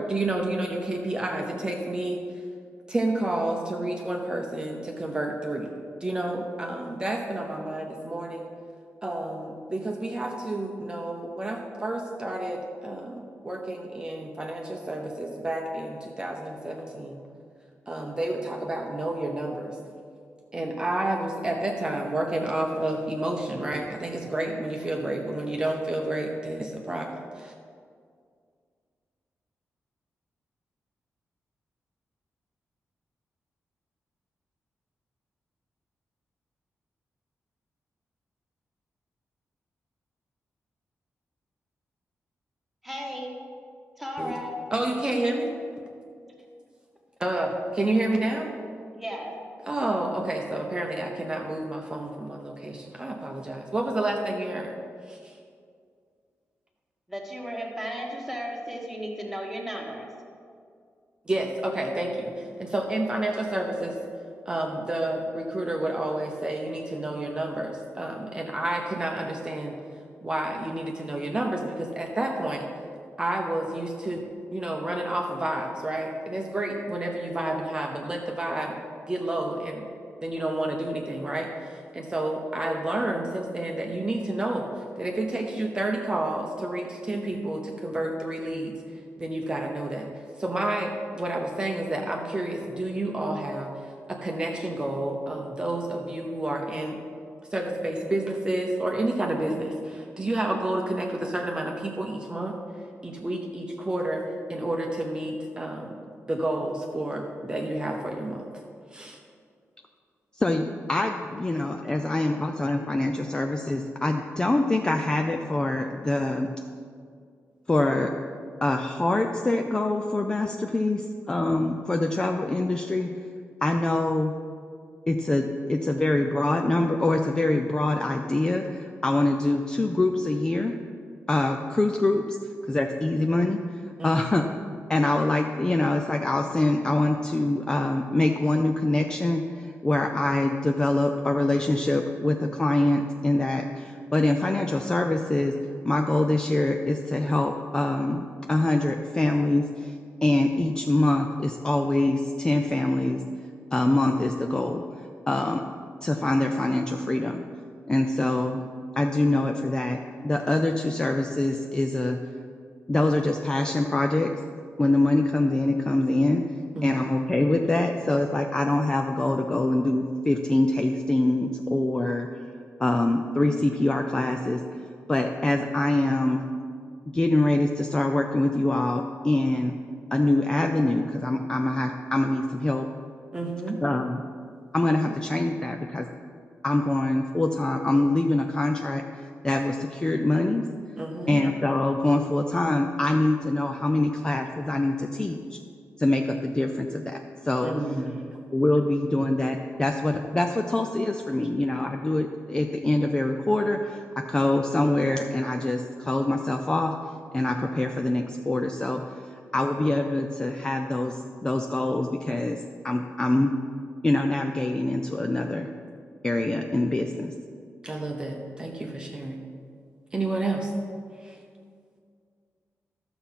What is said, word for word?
Do you know do you know your K P Is? It takes me ten calls to reach one person to convert three. Do you know? Um, that's been on my mind this morning, um, because we have to know when I first started um, working in financial services back in two thousand seventeen, um, they would talk about know your numbers. And I was at that time working off of emotion, right? I think it's great when you feel great, but when you don't feel great, then it's a problem. Oh, you can't hear me? Uh, can you hear me now? Oh, okay. So apparently I cannot move my phone from one location. I apologize. What was the last thing you heard? That you were in financial services, you need to know your numbers. Yes, okay, thank you. And so in financial services, um, the recruiter would always say you need to know your numbers. Um, and I could not understand why you needed to know your numbers because at that point, I was used to, you know, running off of vibes, right? And it's great whenever you vibe and high, but let the vibe get low and then you don't want to do anything, right? And so I learned since then that you need to know that if it takes you thirty calls to reach ten people to convert three leads, then you've got to know that. So my, what I was saying is that I'm curious, do you all have a connection goal? Um, those of you who are in service-based businesses or any kind of business, do you have a goal to connect with a certain amount of people each month, each week, each quarter in order to meet um, the goals for that you have for your month? So I, you know, as I am also in financial services, I don't think I have it for the, for a hard set goal for Masterpiece, um, for the travel industry. I know it's a, it's a very broad number, or it's a very broad idea. I want to do two groups a year, uh, cruise groups, because that's easy money. Uh, and I would like, you know, it's like I'll send, I want to um, make one new connection where I develop a relationship with a client in that. But in financial services, my goal this year is to help um, one hundred families, and each month is always ten families. A month is the goal um, to find their financial freedom. And so I do know it for that. The other two services is a, those are just passion projects. When the money comes in, it comes in, and I'm okay with that. So it's like I don't have a goal to go and do fifteen tastings or um, three C P R classes. But as I am getting ready to start working with you all in a new avenue, because I'm I'm gonna have I'm gonna need some help. Mm-hmm. Um, I'm gonna have to change that because I'm going full time. I'm leaving a contract that was secured monies. Mm-hmm. And so going full time, I need to know how many classes I need to teach to make up the difference of that. So mm-hmm. we'll be doing that. That's what that's what Tulsa is for me. You know, I do it at the end of every quarter. I go somewhere and I just close myself off and I prepare for the next quarter. So I will be able to have those those goals because I'm I'm you know navigating into another area in business. I love that. Thank you for sharing. Anyone else?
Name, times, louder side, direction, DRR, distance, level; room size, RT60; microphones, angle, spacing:
voice 1, 0.0-2.2 2.9-5.7 6.0-8.5 9.0-17.2 17.9-19.8 20.5-27.5 44.2-44.4 44.7-45.5 47.2-48.5 49.6-54.7 55.1-55.4 61.3-64.0 64.5-69.7 70.2-72.7 73.2-74.2 74.5-78.8 79.1-79.9 80.2-88.8 89.2-90.1 90.4-97.0 97.5-102.6 103.0-104.2 104.5-105.9 106.3-108.4 108.9-109.2 125.6-125.7 134.0-134.3 166.8-167.0 183.3-183.8 185.1-185.2 191.0-191.4 197.6-198.2 217.8-219.5 220.1-220.7 221.2-221.4, right 1 dB, 20° right, 1 dB, 0.8 m, -30 dB
voice 2, 42.8-43.4 44.0-44.6 44.8-45.3 48.9-49.3 57.1-60.1, equal, ahead, -1 dB, 1.4 m, -35 dB
voice 3, 110.4-116.5 117.7-118.2 118.6-123.1 123.6-124.3 125.1-130.8 131.3-132.4 132.6-134.4 134.9-145.5 145.8-150.0 150.2-153.2 153.7-154.8 155.3-155.6 156.0-157.4 157.9-158.6 159.0-162.2 162.9-164.3 164.8-166.5 166.8-172.3 172.8-174.8 175.1-176.5 177.1-179.7 180.1-182.9 183.8-184.2 184.7-186.1 186.6-189.0 189.4-190.6 191.3-195.6 196.0-197.7 198.5-207.0 207.3-209.0 209.3-212.6 212.8-213.5 214.0-215.7 216.2-217.3, left 2 dB, 15° left, 4 dB, 0.4 m, -24 dB
12.5 x 7.0 x 5.7 m, 2.2 s
wide cardioid pair, 180°, 5 cm